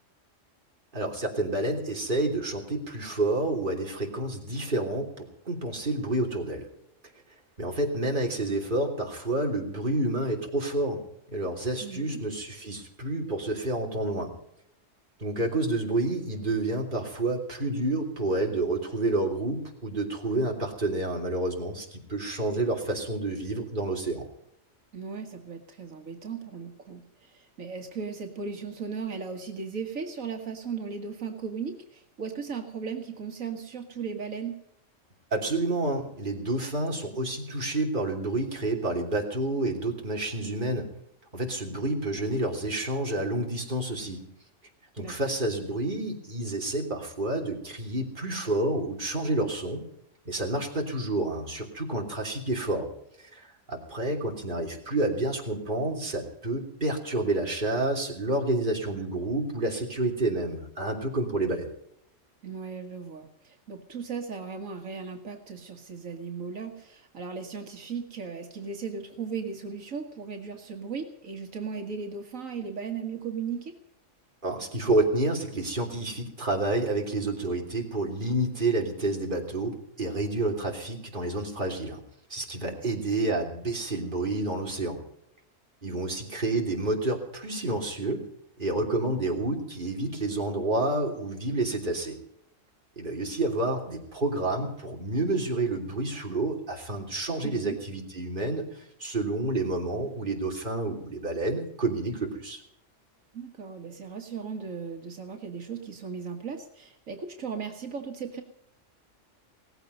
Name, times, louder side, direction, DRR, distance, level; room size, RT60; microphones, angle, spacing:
voice 1, 0.9-6.7 7.6-11.0 11.3-14.3 15.2-24.3 35.3-40.9 41.3-44.2 45.0-49.9 50.2-52.9 53.2-61.7 74.4-82.0 82.3-85.0 85.8-88.2 88.6-92.2 93.0-102.6, right 2 dB, 40° right, 1 dB, 3.3 m, -29 dB
voice 2, 11.8-12.2 24.9-34.6 45.0-45.2 62.4-73.7 82.6-83.1 97.4-97.8 103.3-108.4, right 5 dB, 85° right, 4 dB, 2.1 m, -37 dB
18.0 x 15.0 x 5.4 m, 0.74 s
omnidirectional pair, 1.4 m